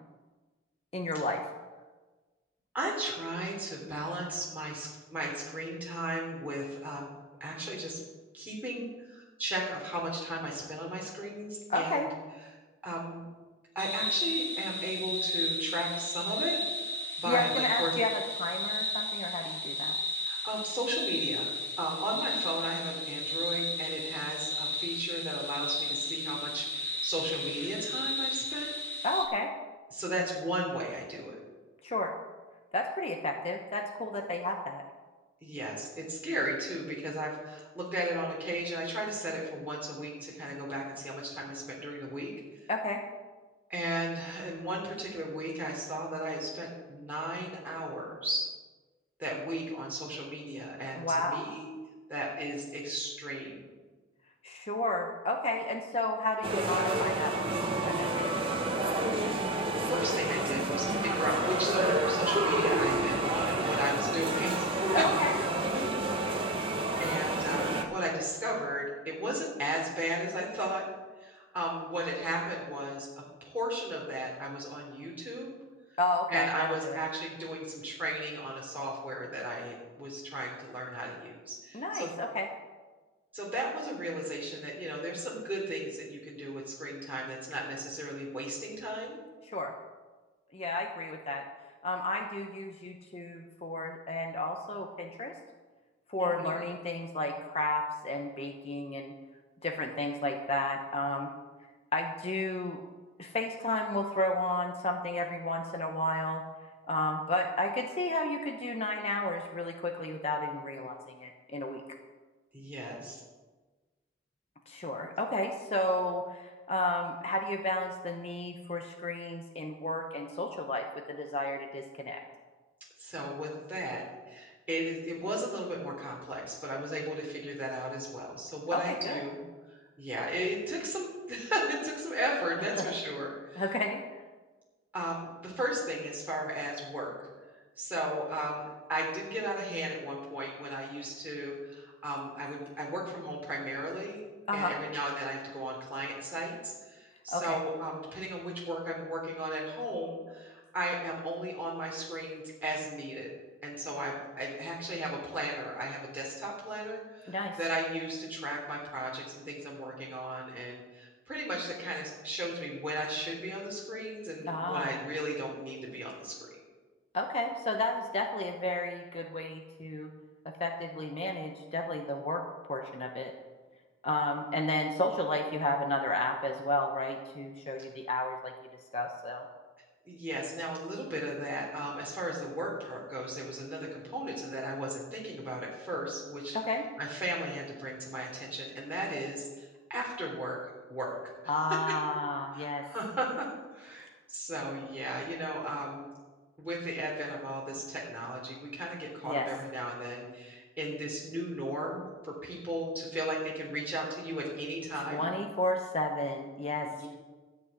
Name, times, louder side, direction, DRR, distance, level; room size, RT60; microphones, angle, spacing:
voice 1, 0.9-1.4 11.7-12.1 17.2-19.9 29.0-29.5 31.8-32.1 32.7-34.8 42.7-43.0 51.0-51.4 54.4-58.8 64.9-65.3 76.0-77.0 81.7-82.5 89.5-89.7 90.5-91.4 91.8-95.3 96.1-99.1 99.6-101.3 101.9-102.8 103.2-106.4 106.9-111.8 114.7-122.2 128.7-129.2 132.7-132.9 133.6-134.0 144.5-144.7 147.3-147.6 157.3-157.6 164.5-164.9 167.1-170.1 170.4-172.4 172.7-173.3 174.0-178.5 178.9-179.5 186.5-186.8 191.5-192.8 199.2-199.5 205.1-206.9, left 2 dB, 35° left, 4 dB, 0.9 m, -32 dB
voice 2, 2.7-7.1 7.4-8.0 8.3-12.1 12.8-13.2 13.7-16.9 17.2-17.9 20.2-21.5 21.8-28.7 29.9-31.4 35.4-42.3 42.6-42.7 43.7-48.4 49.2-51.7 52.1-53.7 59.4-65.4 65.7-66.5 67.0-70.8 71.2-73.1 73.4-75.5 76.3-82.1 83.3-89.2 96.2-96.5 112.5-113.2 123.0-129.4 129.7-133.7 134.9-137.1 137.8-138.6 138.9-144.2 144.5-153.3 153.6-166.3 180.0-186.6 187.0-191.3 192.5-196.0 196.6-205.3 207.0-207.1, right 1 dB, 10° right, -4 dB, 3.2 m, -36 dB
sound 1, 13.8-29.2, left 1 dB, 15° left, 1.7 m, -34 dB
sound 2, 56.4-67.8, right 2 dB, 30° right, 1.2 m, -30 dB
13.0 x 6.2 x 9.4 m, 1.3 s
head